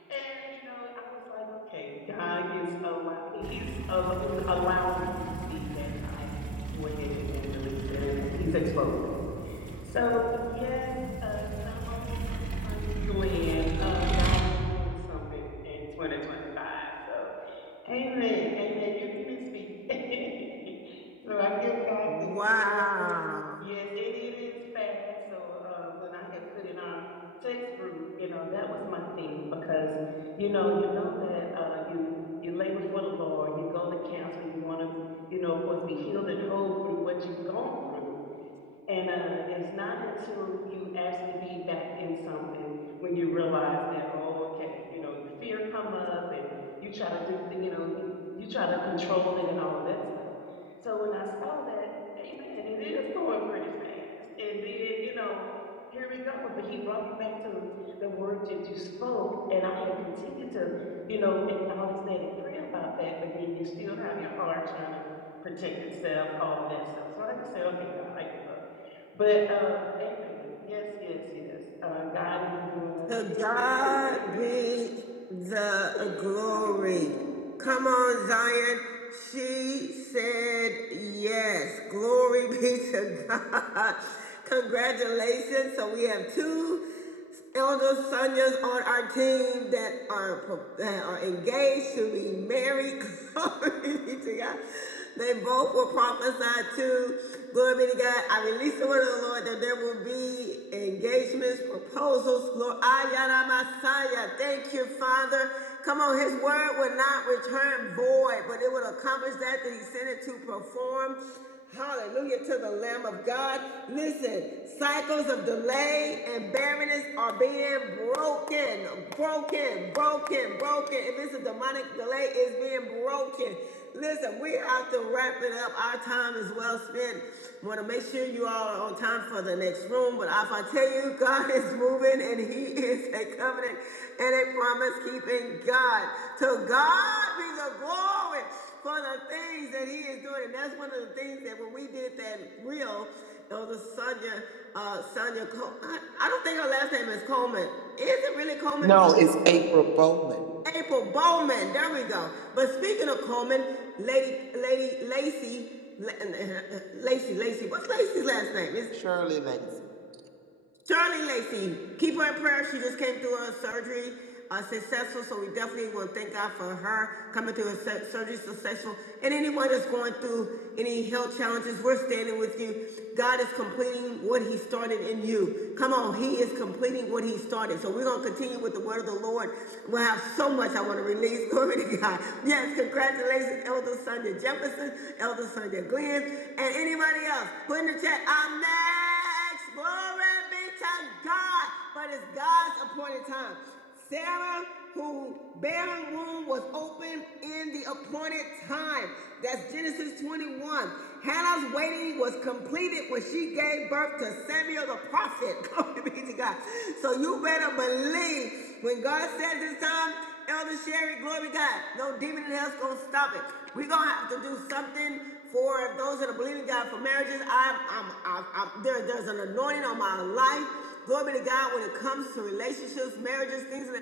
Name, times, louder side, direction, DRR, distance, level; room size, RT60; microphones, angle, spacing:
voice 1, 0.0-6.4 6.7-23.2 23.6-27.1 27.4-29.9 30.4-32.1 32.4-35.0 35.3-38.2 38.9-42.7 43.0-46.5 46.8-48.1 48.3-50.3 50.8-51.9 52.2-55.5 55.9-65.0 65.4-74.5 75.9-76.1 76.4-77.4, left 2 dB, 50° left, 3 dB, 6.0 m, -32 dB
sound 1, 3.4-14.4, right 3 dB, 25° right, 3.5 m, -34 dB
voice 2, 22.1-23.7 73.1-74.9 75.3-77.1 77.6-78.8 79.1-111.4 111.7-114.5 114.8-144.4 144.7-147.7 148.0-149.0 150.6-155.7 156.0-158.9 160.9-193.6 194.1-194.7 194.9-199.1 199.4-224.0, right 1 dB, 10° right, 6 dB, 1.6 m, -29 dB
voice 3, 148.8-150.4 159.0-159.7, right 9 dB, 85° right, 10 dB, 1.4 m, -21 dB
29.0 x 16.5 x 8.2 m, 2.8 s
cardioid pair, 90°, 30 cm